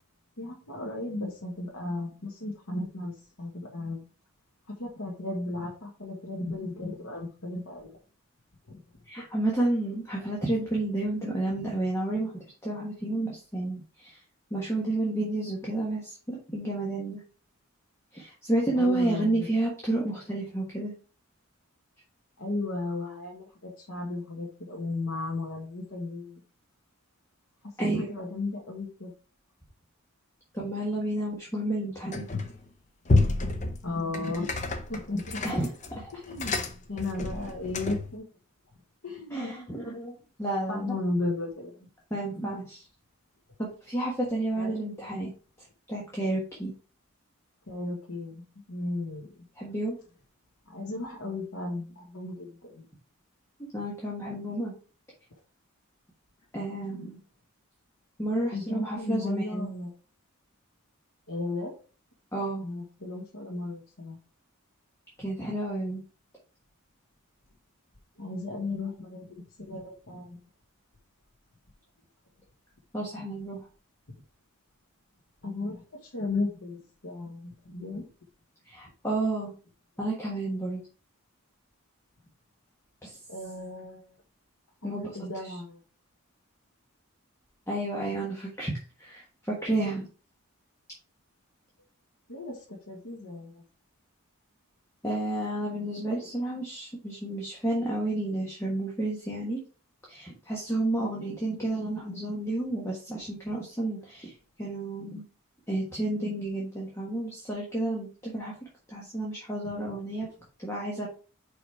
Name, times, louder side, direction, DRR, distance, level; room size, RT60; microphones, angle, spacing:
voice 1, 0.4-4.0 4.8-8.0 8.7-8.8 18.7-19.5 22.4-26.4 27.6-29.1 33.8-34.5 34.9-35.4 36.1-36.5 36.9-38.2 39.0-39.5 39.8-39.9 40.7-41.9 42.3-42.5 44.6-44.7 47.7-48.4 48.7-49.4 50.7-52.9 58.5-59.9 61.3-61.7 62.6-64.2 68.2-70.4 75.4-78.1 83.3-84.2 84.8-85.8 92.3-93.6 101.0-101.4 109.6-109.7, left 2 dB, 70° left, -3 dB, 1.6 m, -35 dB
voice 2, 9.1-14.2 14.5-17.2 18.1-20.9 27.8-28.1 30.5-32.2 35.4-35.7 36.0-36.1 39.3-40.1 40.4-40.9 42.1-42.8 43.6-45.3 45.9-46.7 49.6-49.9 53.7-54.7 56.5-57.2 58.2-59.7 62.3-62.6 65.2-66.0 72.9-73.6 78.7-79.5 80.0-80.8 83.0-83.2 84.8-85.2 87.7-88.7 89.0-90.1 95.0-99.6 100.1-104.3 104.6-105.2 105.7-108.5 108.9-110.3 110.6-111.1, right 1 dB, 10° left, -3 dB, 1.3 m, -31 dB
sound 1, 32.1-32.6 33.1-38.2, left 2 dB, 30° left, 0.7 m, -29 dB
5.1 x 5.0 x 4.7 m, 0.37 s
head